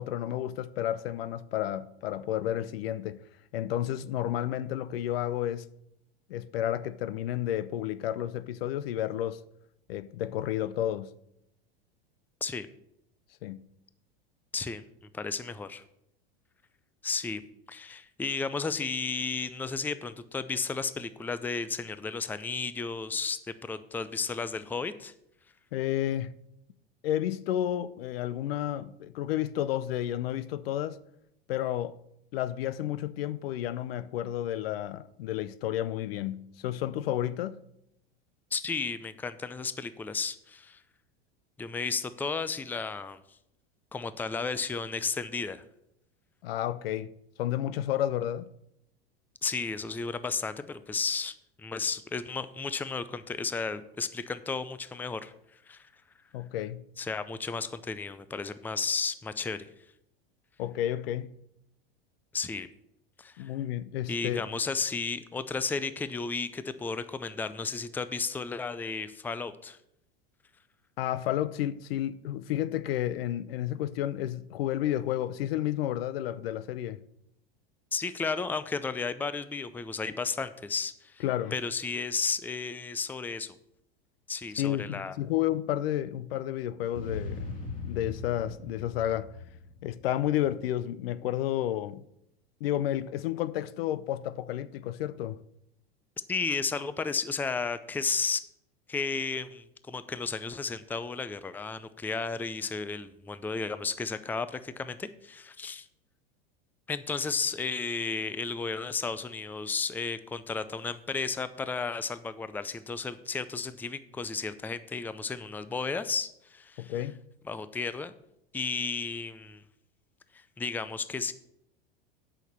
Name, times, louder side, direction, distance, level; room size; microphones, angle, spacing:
voice 1, 0.0-3.2 3.5-5.7 6.3-9.4 9.9-11.1 13.4-13.6 25.7-26.4 27.0-31.0 31.5-31.9 32.3-37.6 46.4-47.1 47.4-48.5 56.3-56.8 60.6-61.3 63.4-64.4 71.0-77.0 81.2-81.5 84.6-87.5 87.8-89.3 89.8-92.0 92.6-95.4 116.8-117.2, left 12 dB, 80° left, 0.6 m, -31 dB
voice 2, 15.1-15.8 17.0-17.4 17.7-25.1 38.5-40.8 41.6-43.2 43.9-45.6 49.4-55.3 55.7-55.9 57.0-59.6 62.3-62.7 63.2-63.5 64.1-69.8 77.9-81.2 81.5-83.5 84.3-85.2 96.3-98.4 98.9-105.9 106.9-117.0 117.5-118.1 118.5-119.6 120.3-121.3, left 4 dB, 5° left, 0.4 m, -33 dB
sound 1, 86.9-90.5, left 4 dB, 25° left, 2.5 m, -39 dB
8.2 x 6.1 x 6.7 m
hypercardioid pair, 105°, 29 cm